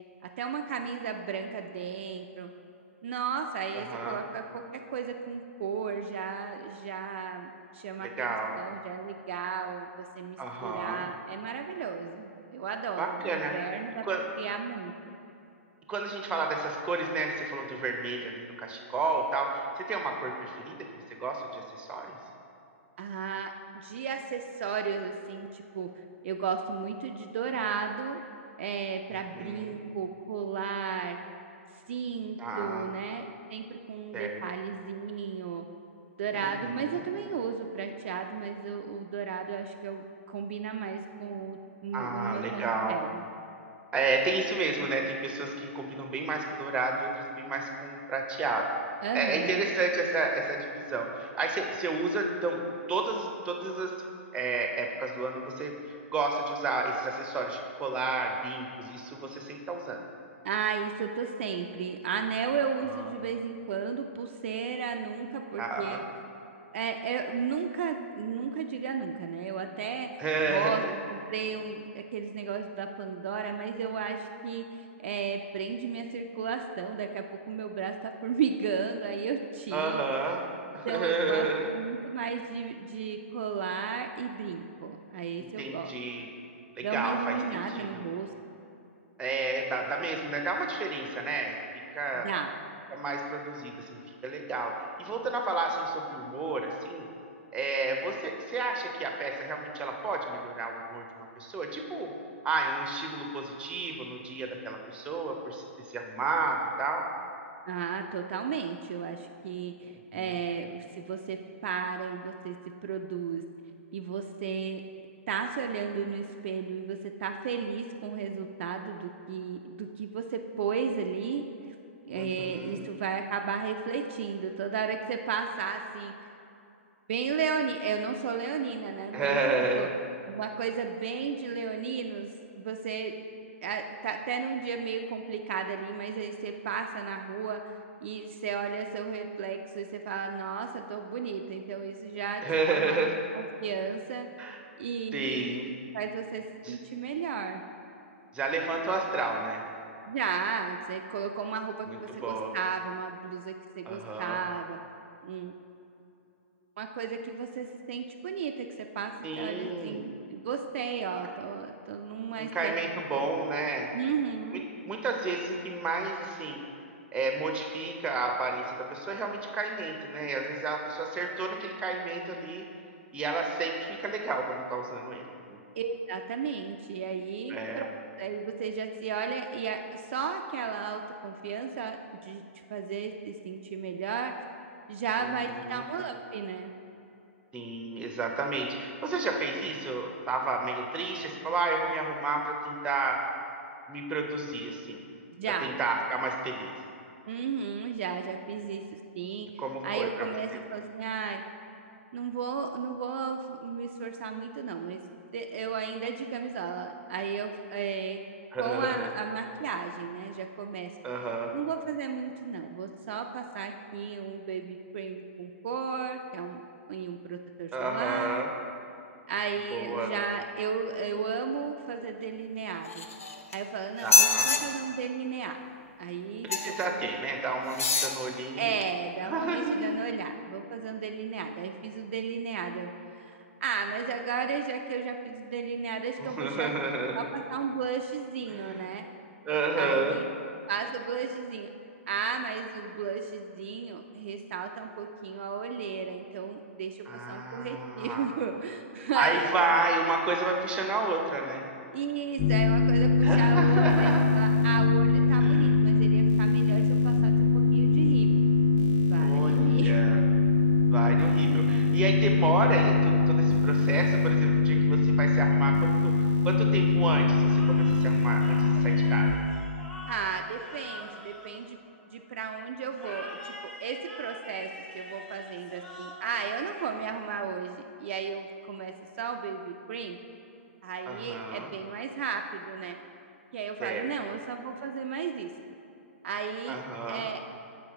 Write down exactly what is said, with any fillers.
Até uma camisa branca dentro. Nossa, aí você Aham. coloca qualquer coisa com cor, já já chama atenção, Legal. já é legal você misturar, Aham. é maravilhoso. Eu adoro, no Bacana. inverno dá Quan pra criar muito. quando a gente fala dessas cores, né, você falou do vermelho ali no cachecol, tal, você tem uma cor preferida que você gosta de acessórios? Ah, de acessórios, assim, tipo, eu gosto muito de dourado, eh, pra Uhum. brinco, colar, cinto, Ah, né, sempre com um certo. detalhezinho dourado, mas eu também Uhum. uso prateado, mas o o dourado eu acho que eu combina mais com o meu o Ah, meu tom de pele. legal. É, tem isso mesmo, né, tem pessoas que combinam bem mais com dourado e outras bem mais com prateado. É é Aham. interessante essa essa divisão. Aí você você usa então todas todas as, eh, épocas do ano você gosta de usar esses acessórios, tipo colar, brincos, isso você sempre tá usando? Ah, isso eu tô sempre. Anel eu uso de Aham. vez em quando, pulseira nunca, porque Ah. é é nunca nunca diga nunca, né, eu até gosto, comprei um aqueles negócios da Pandora, mas eu acho que, eh, prende minha circulação, daqui a pouco o meu braço tá formigando, aí eu tiro. Aham. Então eu gosto muito mais de de colar e brinco, aí esse eu gosto. Entendi. Dá uma Legal, faz iluminada no sentido. rosto. É, dá dá mesmo, né, dá uma diferença, né, fica Dá. fica mais produzido, assim, fica legal. E voltando a falar, assim, sobre humor, assim, eh, você você acha que a peça realmente ela pode melhorar o humor de uma pessoa? Tipo, ai, um estímulo positivo no dia daquela pessoa por se ter se arrumado e tal? Ah, totalmente. Eu acho que, Uhum. eh, se você para e você se produz, e você tá se olhando no espelho e você tá feliz com o resultado do que do que você pôs ali, eh, isso Uhum. vai acabar refletindo. Toda hora que você passar, assim, bem leoni eu não sou leonina, né, mas tipo, uma coisa bem de leoninos, você, ah, tá até num dia meio complicado ali, mas aí você passa na rua e você olha seu reflexo e você fala: "Nossa, tô bonita", então isso já te dá uma confiança Sim. e faz você se J sentir melhor. Já levanta o astral, né. Já, você colocou uma roupa que Muito você bom. gostava, uma blusa que você Aham. gostava, um uma coisa que você se sente bonita, que você passa e você olha assim: Sim. "Gostei, ó, tô tô numa Um caimento estética" bom, né. Mui uhum. muitas vezes o que mais, assim, eh, modifica a aparência da pessoa é realmente o caimento, né, e às vezes a pessoa acertou naquele caimento ali, e ela sempre fica legal quando tá usando ele. Exatamente. E aí pronto, É. aí você já se olha e a só aquela autoconfiança de te fazer se sentir melhor, já vai te dar Uhum. um up, né. Sim, exatamente. Você já fez isso? Estava meio triste, aí você falou: "Ah, eu vou me arrumar pra tentar me produzir, assim, pra Já. tentar ficar mais feliz". Uhum. Já, já fiz isso sim. Como Aí foi eu pra começo você? a falar assim: "Ai, não vou não vou f me esforçar muito não", mas te eu ainda de camisola, aí eu f eh, com a a maquiagem, né, já começo: "Não Aham. vou fazer muito não, vou só passar aqui um baby cream com cor, que é um e um protetor solar". Aham. Aí Boa. já eu eu amo fazer delineado. Aí eu falo: "Não, vou só Tá. fazer um delineado". Aí Precisa ter, né, dar uma mexida no olhinho. É, dá uma mexida no olhar, vou fazer um delineado. Aí fiz o delineado, eu: "Ah, mas agora já que eu já fiz o delineado, acho que eu vou já só passar um blushzinho, né". Aham. Aí passo o blushzinho. "Ah, mas o blushzinho ressalta um pouquinho a olheira, então deixa eu passar um Ah. corretivo". Aí Aí vai, uma coisa vai puxando a outra, né. Isso, aí uma coisa puxa a outra, aí você fala: "Ah, o olho tá bonito, mas ele ia ficar melhor se eu passasse um pouquinho de rímel". Vai no rímel. Olha, vai no rímel. E aí demora aí to todo esse processo, por exemplo, o dia que você vai se arrumar, quanto quanto tempo antes você começa a se arrumar, antes de sair de casa? Ah, depende, depende de pra onde eu vou. Tipo, esse processo que eu vou fazendo, assim: "Ah, eu não vou me arrumar hoje", e aí eu começo só o baby cream, aí é Aham. bem mais rápido, né. Que aí eu falo: "Não, eu Certo. só vou fazer mais isso". Aí, Aham. eh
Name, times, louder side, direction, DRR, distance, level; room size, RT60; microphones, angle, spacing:
voice 1, 0.4-2.5 3.0-14.0 14.4-15.2 23.0-28.2 28.6-31.2 31.9-33.2 33.5-35.6 36.2-43.2 49.0-49.7 60.4-66.0 66.7-70.2 70.5-70.8 71.1-80.2 80.8-85.9 86.8-88.3 92.1-92.5 107.7-112.6 112.8-113.4 113.9-114.8 115.3-121.4 122.1-126.1 127.1-129.4 129.7-129.9 130.3-132.3 132.5-133.1 133.6-137.6 138.0-144.3 144.8-145.6 145.9-147.6 150.1-154.8 155.2-155.5 156.8-158.7 158.9-162.7 163.1-163.3 163.9-164.7 175.8-177.9 178.2-182.0 182.2-182.4 182.7-184.3 184.9-186.7 195.3-195.7 197.3-198.8 199.1-201.4 202.1-205.0 205.3-208.2 208.6-210.9 211.5-216.6 216.9-218.4 219.3-223.1 223.5-225.6 226.0-227.1 228.6-232.9 233.2-236.8 237.1-239.0 239.8-240.3 240.7-241.7 242.1-249.6 251.9-258.4 259.1-260.0 270.1-271.8 272.1-280.2 280.8-283.0 283.5-285.5 286.2-286.8 287.1-287.4, right 6 dB, 60° right, 5 dB, 0.3 m, -34 dB
voice 2, 3.7-4.2 8.0-8.6 10.4-11.1 13.0-13.6 14.0-14.2 15.9-20.8 21.2-22.2 29.3-29.8 32.4-32.8 34.1-34.4 36.3-36.5 36.8-37.0 41.9-43.0 43.9-48.7 49.1-53.9 54.3-55.7 56.1-60.0 62.9-63.1 65.6-66.0 70.2-70.9 79.7-80.4 80.7-81.7 85.4-86.3 86.8-87.9 89.2-91.6 91.9-92.3 92.9-94.7 95.0-97.1 97.5-102.1 102.4-107.1 110.1-110.3 122.1-122.8 129.1-129.9 142.4-143.1 144.4-144.6 145.1-145.7 146.6-146.8 148.3-149.6 151.9-152.5 153.9-154.4 159.2-160.0 162.4-163.9 164.5-166.6 167.1-172.7 173.1-175.6 177.5-177.8 185.2-185.3 185.7-185.8 187.5-193.2 193.9-195.0 195.6-196.7 199.6-200.3 200.5-200.6 208.5-209.1 211.0-211.5 217.7-218.5 219.7-220.1 224.0-224.5 226.4-228.7 229.2-230.0 236.2-237.3 238.5-238.9 239.4-240.2 247.1-248.3 249.1-251.6 253.2-254.2 255.4-255.7 259.2-260.2 260.9-266.1 266.4-269.3 281.1-281.7 283.8-284.1 286.7-287.3, right 3 dB, 15° right, 2 dB, 0.6 m, -31 dB
sound 1, 222.9-223.6 224.0-224.6 226.5-226.8 227.7-228.2 228.8-228.9, left 4 dB, 80° left, 0.5 m, -25 dB
sound 2, 252.4-269.3, left 4 dB, 30° left, 0.6 m, -22 dB
trying to keep head out of water drowing in misrey, 267.4-272.2 272.9-277.3, equal, 10° left, 0.9 m, -45 dB
7.0 x 4.5 x 3.5 m, 2.7 s
hypercardioid pair, 120°, 8 cm